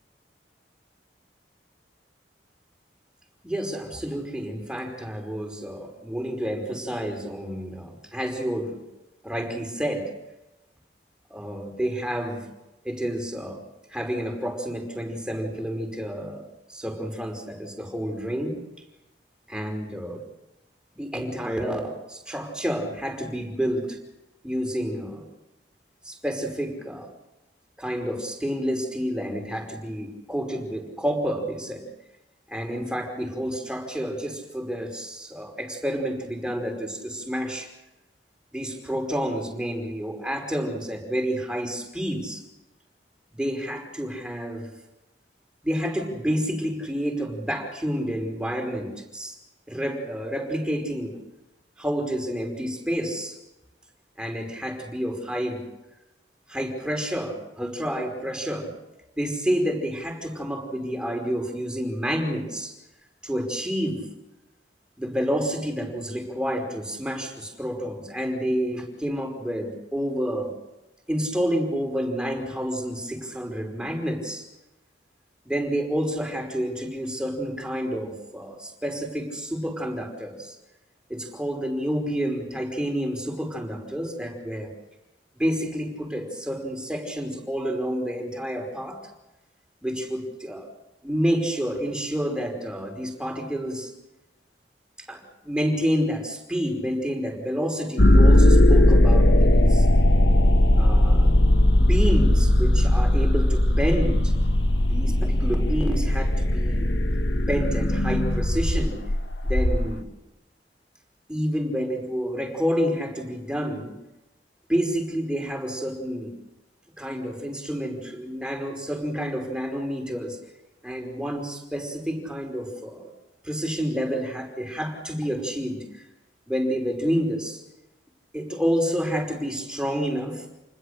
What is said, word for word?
Yes, absolutely. In fact, I was uh, wanting to emphasize on, uh, as you rightly said, uh, they have, it is uh, having an approximate twenty-seven kilometer circumference, that is the whole ring. And uh, the entire structure had to be built using uh, specific uh, kind of stainless steel, and it had to be coated with copper, they said. And in fact, the whole structure, just for this uh, experiment to be done, that is to smash these protons mainly, or atoms, at very high speeds, they had to have they had to basically create a vacuumed environment, s- rep, uh, replicating how it is in empty space. And it had to be of high high pressure, ultra high pressure. They say that they had to come up with the idea of using magnets to achieve the velocity that was required to smash these protons. And they came up with over installing over nine thousand six hundred magnets. Then they also had to introduce certain kind of uh, specific superconductors. It's called the niobium titanium superconductors, that were basically put at certain sections all along the entire path, which would uh, make sure, ensure that uh, these particles maintain that speed, maintain that velocity. You also spoke about these uh, beams which are able to bend. These particular beams had to be bent at high precision. Then, even when it were recording had to be done, basically they have a certain kind of instrument, nano, certain kind of nanometers, and one specific kind of uh, precision level had, it had to be achieved when they were doing this. It also had to be strong enough,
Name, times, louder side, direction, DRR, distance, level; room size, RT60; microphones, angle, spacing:
voice 1, 3.4-8.8 9.2-10.1 11.3-12.5 12.8-13.6 13.9-18.6 19.5-20.2 20.9-24.0 24.4-25.2 26.0-27.1 27.8-31.8 32.5-37.7 38.5-42.4 43.4-44.7 45.6-49.3 49.7-51.2 51.8-53.4 54.2-55.6 56.5-58.7 59.2-62.7 63.2-64.1 65.0-70.5 71.1-74.5 75.4-80.6 81.1-84.7 85.4-89.0 89.8-90.7 91.0-93.9 95.1-99.9 100.7-101.3 101.7-104.3 104.9-106.9 107.3-109.0 109.4-110.1 111.3-113.9 114.7-116.4 117.0-120.4 120.8-123.1 123.4-126.0 126.5-127.6 128.3-130.4, equal, 5° right, 2 dB, 5.2 m, -29 dB
sound 1, 98.0-109.9, left 1 dB, 90° left, 1.7 m, -18 dB
29.5 x 21.0 x 6.7 m, 0.96 s
head